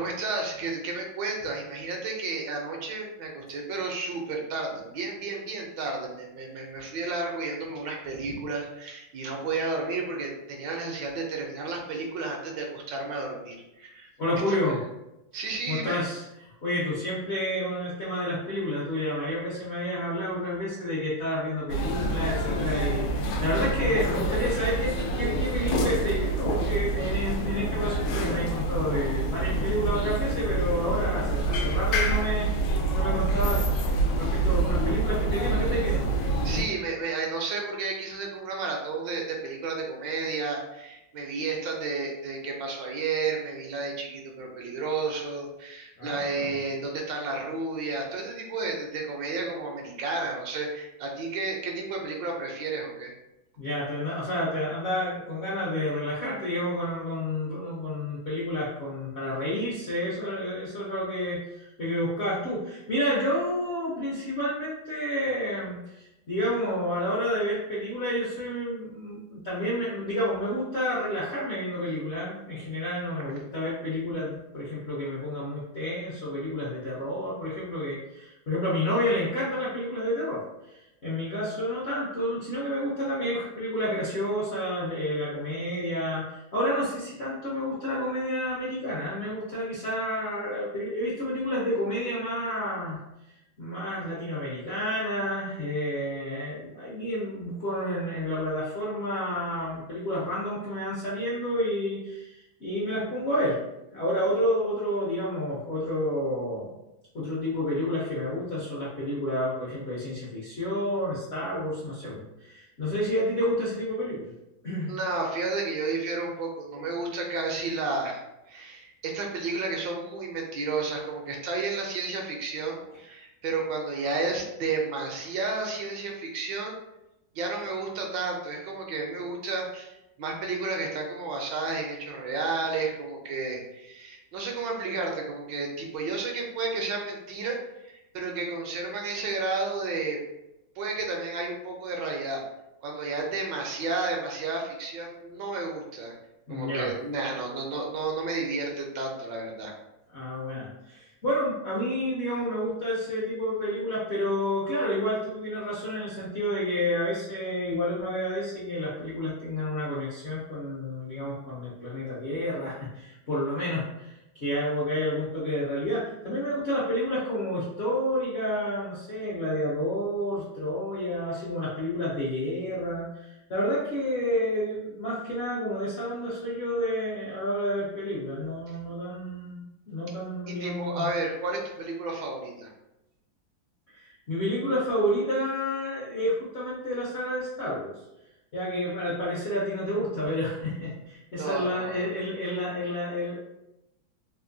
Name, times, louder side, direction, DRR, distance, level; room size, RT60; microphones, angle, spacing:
voice 1, 0.0-14.1 14.5-14.6 15.3-16.1 36.4-53.1 114.9-126.7 127.3-137.6 137.8-140.2 140.8-142.4 142.8-146.1 146.5-149.7 180.5-182.7 191.4-192.1, right 3 dB, 75° right, 1 dB, 1.2 m, -32 dB
voice 2, 14.2-14.8 15.7-36.1 46.0-46.5 53.6-93.0 93.6-103.6 103.9-106.7 107.1-114.3 114.6-115.0 146.5-146.9 150.1-181.1 183.9-187.9 188.5-193.4, equal, 65° left, -7 dB, 0.6 m, -30 dB
sound 1, 21.7-36.6, right 2 dB, 85° left, 1.3 m, -27 dB
3.5 x 2.5 x 2.6 m, 0.92 s
omnidirectional pair, 2.1 m